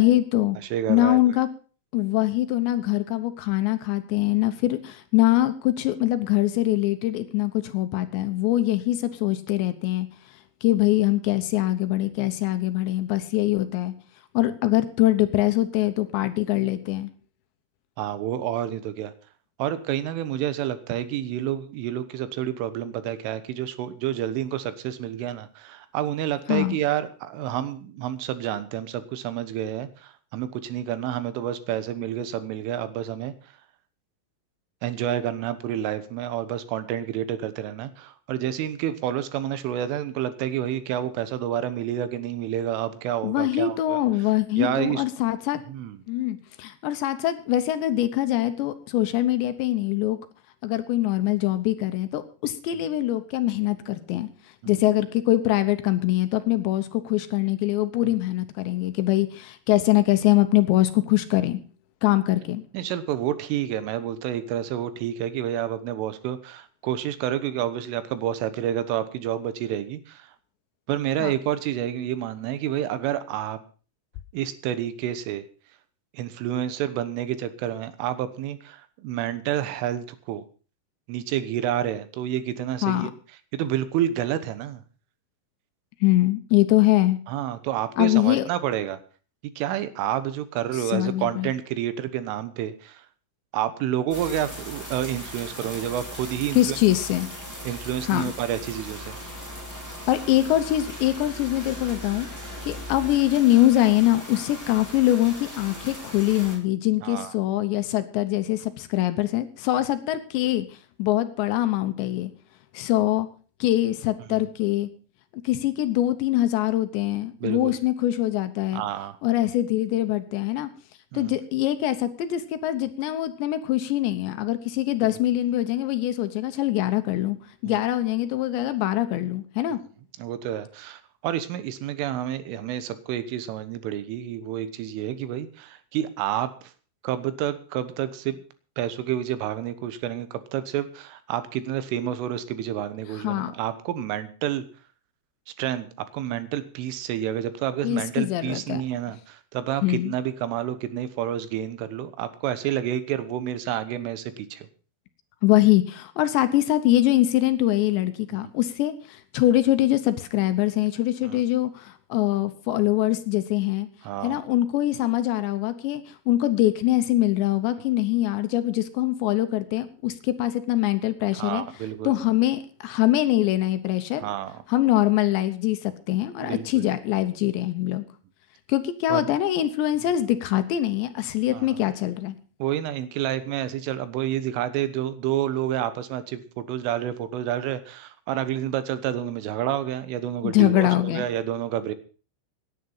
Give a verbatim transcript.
वही तो, नशे कर ना रहा है कोई। उनका वही तो, ना घर का वो खाना खाते हैं, ना फिर ना कुछ मतलब घर से रिलेटेड इतना कुछ हो पाता है। वो यही सब सोचते रहते हैं कि भाई हम कैसे आगे बढ़े, कैसे आगे बढ़े, बस यही होता है। और अगर थोड़ा डिप्रेस होते हैं तो पार्टी कर लेते हैं। हाँ वो, और नहीं तो क्या। और कहीं ना कहीं मुझे ऐसा लगता है कि ये लोग ये लोग की सबसे बड़ी प्रॉब्लम पता है क्या है, कि जो शो- जो जल्दी इनको सक्सेस मिल गया ना, अब उन्हें लगता है हाँ कि यार अ, हम हम सब जानते हैं, हम सब कुछ समझ गए हैं, हमें कुछ नहीं करना, हमें तो बस पैसे मिल गए, सब मिल गया, अब बस हमें एंजॉय करना है पूरी लाइफ में, और बस कंटेंट क्रिएटर करते रहना है। और जैसे ही इनके फॉलोअर्स कम होना शुरू हो जाता है, उनको लगता है कि भाई क्या वो पैसा दोबारा मिलेगा कि नहीं मिलेगा, अब क्या होगा, क्या वही तो, होगा। वही या तो। इस और साथ साथ हम्म। हम्म और साथ साथ वैसे अगर देखा जाए तो सोशल मीडिया पे ही नहीं, लोग अगर कोई नॉर्मल जॉब भी कर रहे हैं तो उसके लिए भी लोग क्या मेहनत करते हैं। हम्म। जैसे अगर कि कोई प्राइवेट कंपनी है तो अपने बॉस को खुश करने के लिए वो पूरी हम्म। मेहनत करेंगे कि भाई कैसे ना कैसे हम अपने बॉस को खुश करें काम करके। नहीं चल, पर वो ठीक है, मैं बोलता हूँ एक तरह से वो ठीक है कि भाई आप अपने बॉस को कोशिश करो, क्योंकि ऑब्वियसली आपका बॉस हैप्पी रहेगा तो आपकी जॉब बची रहेगी। पर मेरा हाँ एक और चीज़ है कि ये मानना है कि भाई अगर आप इस तरीके से इन्फ्लुएंसर बनने के चक्कर में आप अपनी मेंटल हेल्थ को नीचे गिरा रहे हैं, तो ये कितना सही है? हाँ। ये तो बिल्कुल गलत है ना। हम्म ये तो है। हाँ, तो आपको ये अब ये समझना पड़ेगा कि क्या ये आप जो कर रहे हो एज ए समझना पड़े कंटेंट क्रिएटर के नाम पे, आप लोगों को क्या इन्फ्लुएंस करोगे जब आप खुद ही किस चीज़ से। इन्फ्लुएंस नहीं हाँ। हो पा रहे अच्छी चीज़ों से। और एक और चीज़ एक और चीज़ मैं तेरे को बताऊँ कि अब ये जो न्यूज़ आई है ना उससे काफ़ी लोगों की आंखें खुली होंगी, जिनके हाँ। सौ या सत्तर जैसे सब्सक्राइबर्स हैं। सौ सत्तर के बहुत बड़ा अमाउंट है ये। सौ के, सत्तर हम्म। के, किसी के दो तीन हज़ार होते हैं, वो बिल्कुल। उसमें खुश हो जाता है। हाँ। और ऐसे धीरे धीरे बढ़ते हैं, है ना। तो ज, हम्म। ये कह सकते हैं जिसके पास जितना है वो उतने में खुश ही नहीं है। अगर किसी के दस मिलियन भी हो जाएंगे वो ये सोचेगा चल ग्यारह कर लूँ, हम्म। ग्यारह हो जाएंगे तो वो कहेगा बारह कर लूँ, है ना। हम्म, वो तो है। और इसमें इसमें क्या, हमें हमें सबको एक चीज़ समझनी पड़ेगी कि वो एक चीज़ ये है कि भाई, कि आप कब तक कब तक सिर्फ पैसों के पीछे भागने की कोशिश करेंगे, कब तक सिर्फ आप कितने फेमस हो रहे हो उसके पीछे भागने की कोशिश करेंगे। हाँ, आपको मेंटल स्ट्रेंथ, आपको मेंटल पीस चाहिए। अगर जब तक आपके पास पीस की मेंटल पीस ज़रूरत है। नहीं है ना, तब आप हम्म कितना भी कमा लो, कितने ही फॉलोअर्स गेन कर लो, आपको ऐसे ही लगेगा कि यार वो मेरे से आगे, मैं इससे पीछे हूँ। वही। और साथ ही साथ ये जो इंसिडेंट हुआ है ये लड़की का, हम्म। उससे छोटे छोटे जो सब्सक्राइबर्स हैं, छोटे हम्म। छोटे जो फॉलोअर्स जैसे हैं, है ना, हाँ। उनको ये समझ आ रहा होगा कि उनको देखने ऐसे मिल रहा होगा कि नहीं यार, जब जिसको हम फॉलो करते हैं उसके पास इतना मेंटल प्रेशर है हाँ तो बिल्कुल। हमें हमें नहीं लेना ये प्रेशर। हाँ हम नॉर्मल लाइफ जी सकते हैं और अच्छी बिल्कुल। लाइफ जी रहे हैं हम लोग। क्योंकि क्या और होता है ना, ये इन्फ्लुएंसर्स दिखाते नहीं है असलियत में हाँ, क्या चल रहा है। वही ना, इनकी लाइफ में ऐसे ही चल, अब वो ये दिखाते हैं, दो दो लोग हैं आपस में अच्छी फोटोज डाल रहे फोटोज डाल रहे और अगले दिन पता चलता है दोनों में झगड़ा हो गया, या दोनों का झगड़ा डिवोर्स हो हो गया। गया, या दोनों का ब्रेक।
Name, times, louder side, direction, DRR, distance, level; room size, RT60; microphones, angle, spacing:
voice 1, 0.0-0.6 0.9-1.5 1.9-10.1 10.6-13.9 14.3-17.1 26.5-26.8 43.2-45.6 46.1-50.2 50.6-54.3 54.7-61.6 62.0-62.6 71.2-71.3 82.8-83.1 86.0-87.2 88.0-88.4 90.9-91.5 96.6-97.3 98.0-98.3 100.1-102.3 102.6-110.7 111.0-112.3 112.7-113.3 113.6-114.9 115.4-118.8 119.2-120.7 121.1-127.4 127.6-129.8 143.2-143.5 147.8-148.8 149.8-150.1 155.4-163.9 164.2-171.6 172.0-174.3 174.7-178.0 178.7-182.4 190.4-191.3, left 15 dB, 75° left, 10 dB, 3.0 m, -23 dB
voice 2, 0.6-1.3 18.0-19.1 19.6-33.3 34.8-44.0 44.6-45.0 45.7-46.0 54.6-54.8 58.0-58.2 62.7-70.3 70.9-73.6 74.3-75.4 76.1-80.4 81.1-83.1 83.5-84.8 87.3-89.0 89.4-93.1 93.5-96.8 97.7-99.2 107.0-107.3 114.3-114.5 117.4-117.8 118.7-119.2 121.1-121.4 127.7-127.8 130.2-136.7 137.0-138.4 138.8-144.6 145.6-154.7 158.3-158.5 161.2-161.4 164.0-164.4 171.3-172.2 174.2-174.6 176.4-176.9 179.1-179.3 181.5-181.8 182.6-192.0, right 11 dB, 85° right, 12 dB, 3.7 m, -29 dB
sound 1, 94.1-106.6, equal, 5° right, 4.4 m, -38 dB
17.5 x 10.0 x 5.5 m, 0.38 s
omnidirectional pair, 5.6 m